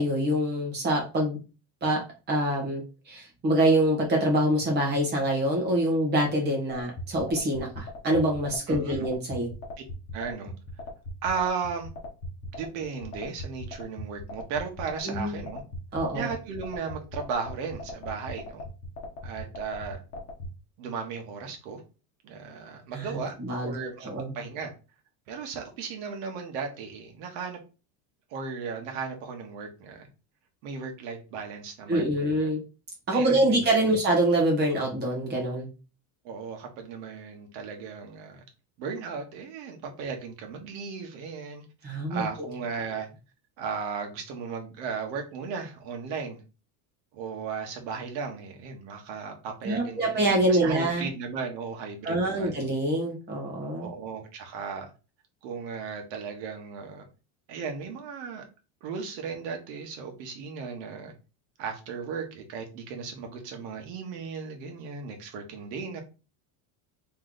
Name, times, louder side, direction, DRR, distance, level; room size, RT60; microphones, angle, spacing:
voice 1, 0.0-1.4 1.8-2.0 2.3-9.5 15.0-15.4 15.9-16.3 22.9-23.1 23.4-23.7 24.0-24.3 31.9-32.6 33.1-35.7 41.8-42.3 49.6-51.1 52.0-53.9, right 1 dB, 25° right, 0 dB, 1.4 m, -25 dB
sound 1, 6.7-20.5, left 1 dB, 35° left, 1.2 m, -38 dB
voice 2, 8.7-9.1 10.1-10.5 11.2-11.9 12.5-15.6 16.1-18.6 19.2-20.0 20.8-21.8 22.2-23.3 23.6-24.7 25.3-27.6 28.3-30.1 30.6-32.2 33.1-33.4 33.8-33.9 36.2-38.4 38.8-43.1 43.6-46.4 47.1-52.7 53.8-54.9 55.4-57.1 57.5-58.4 58.8-61.1 61.6-66.0, right 5 dB, 70° right, 3 dB, 1.3 m, -36 dB
3.2 x 3.2 x 4.0 m, 0.32 s
cardioid pair, 180°, 42 cm